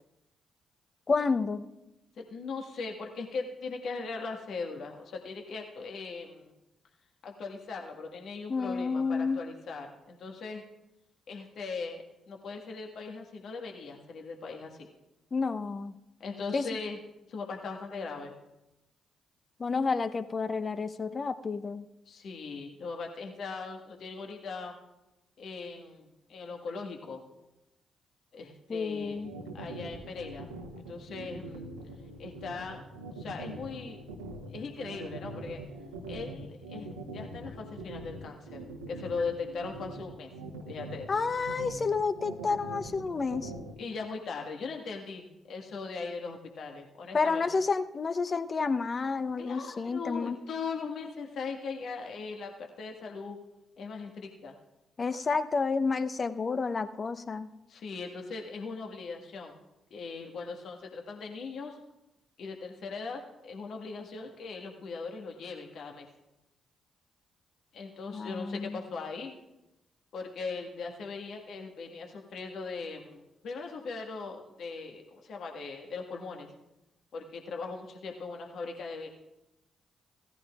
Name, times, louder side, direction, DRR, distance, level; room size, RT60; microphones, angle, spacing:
voice 1, 1.1-1.6 8.5-9.4 15.3-15.9 16.5-16.7 19.6-21.8 28.7-29.3 41.1-43.5 47.1-50.4 55.0-57.5 68.1-68.8, left 4 dB, 40° left, 10 dB, 0.8 m, -30 dB
voice 2, 2.2-6.5 7.2-10.6 11.3-14.9 16.2-17.0 17.3-18.3 22.1-24.7 25.4-27.2 28.3-29.2 29.5-30.5 30.9-31.6 32.2-32.8 33.2-34.0 34.5-35.6 36.1-38.6 38.9-40.3 40.7-41.1 43.8-47.4 49.4-53.4 53.8-54.5 57.7-59.5 59.9-61.8 62.4-66.1 67.7-69.4 70.1-76.5 77.1-79.1, left 4 dB, 60° left, 2 dB, 1.6 m, -39 dB
sound 1, 29.0-43.7, right 2 dB, 85° right, 1.2 m, -42 dB
17.0 x 14.0 x 2.4 m, 0.94 s
hypercardioid pair, 40°, 0 cm